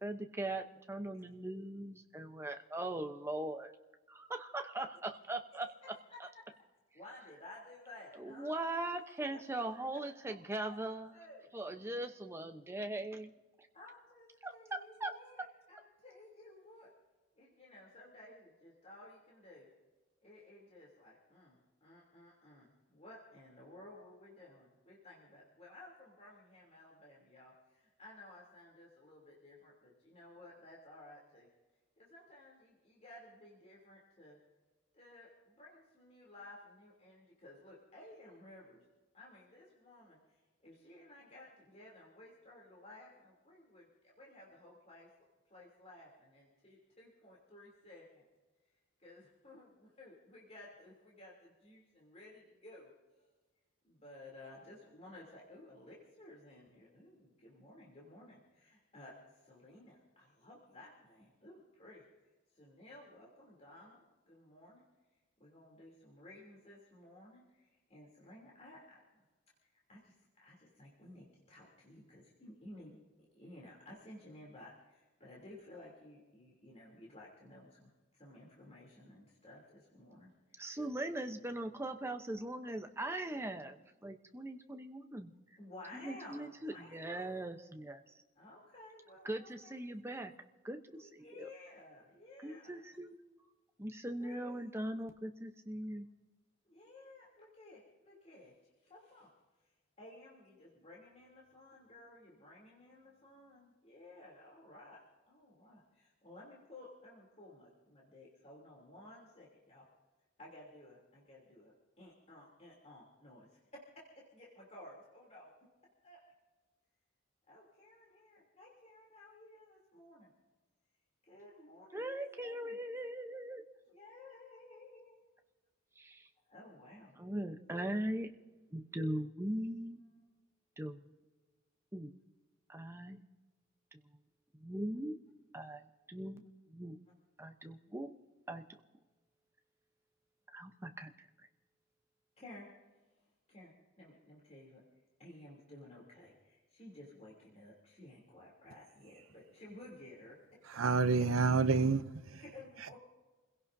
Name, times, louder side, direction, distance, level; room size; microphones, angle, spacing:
voice 1, 0.0-3.7 4.1-5.7 6.2-6.3 8.2-11.1 11.5-13.3 14.4-14.5 15.0-15.1 80.6-85.3 85.9-88.0 89.2-90.3 90.6-91.5 92.4-93.3 93.8-96.1 121.9-123.6 126.0-126.3 127.2-128.3 128.7-130.0 130.8-131.0 131.9-132.1 132.7-133.2 134.6-135.2 135.5-135.8 136.1-137.0 137.4-138.1 138.5-138.6 140.5-141.1, right 1 dB, 10° right, 0.9 m, -40 dB
voice 2, 6.9-8.8 9.3-9.6 9.9-10.0 10.7-10.8 11.1-11.5 13.7-16.9 17.3-19.7 20.2-31.5 32.0-34.4 34.9-38.8 39.1-40.2 40.6-45.1 45.5-48.2 49.0-53.3 53.8-62.0 62.5-64.8 65.4-69.2 69.9-73.0 73.3-77.9 78.2-80.8 85.6-87.2 88.4-89.7 91.0-92.8 94.2-94.6 96.6-98.5 98.8-99.3 100.0-109.8 110.4-115.5 116.0-116.2 117.5-120.3 121.2-122.8 123.9-125.2 126.5-127.2 142.4-142.7 143.5-144.8 145.2-150.4 152.4-153.0, left 1 dB, 30° left, 3.2 m, -56 dB
voice 3, 150.8-152.4, right 4 dB, 85° right, 0.7 m, -29 dB
29.0 x 16.5 x 2.8 m
head